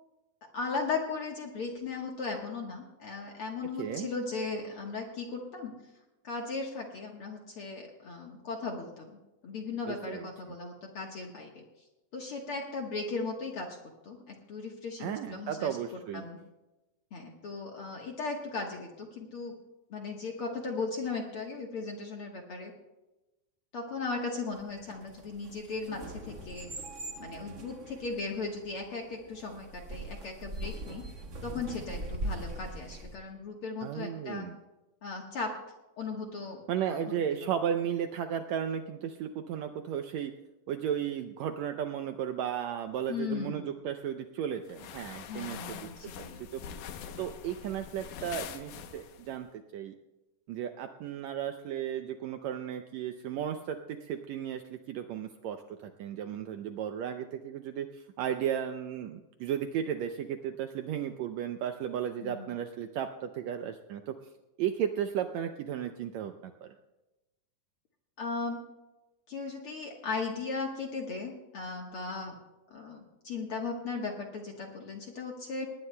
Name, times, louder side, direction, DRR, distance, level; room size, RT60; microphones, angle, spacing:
voice 1, 0.5-5.7 6.2-9.1 9.4-11.6 12.1-13.8 14.0-16.4 17.1-19.6 19.9-22.7 23.7-26.7 27.2-31.1 31.4-34.5 35.0-35.5 36.0-36.6 36.9-37.0 43.1-43.7 45.3-46.4 62.2-62.5 68.2-68.6 69.3-72.3 72.7-75.7, left 4 dB, 55° left, 0 dB, 1.9 m, -37 dB
voice 2, 9.9-10.3 15.0-16.2 33.8-34.6 36.7-40.3 40.7-45.9 46.5-46.6 47.2-49.5 49.7-49.9 50.5-64.1 64.6-66.7, right 9 dB, 75° right, 7 dB, 1.7 m, -34 dB
sound 1, 24.6-33.1, right 1 dB, 45° right, 0.9 m, -41 dB
sound 2, 44.7-49.3, left 8 dB, 80° left, 2.4 m, -44 dB
20.0 x 19.0 x 2.2 m, 1.0 s
omnidirectional pair, 3.5 m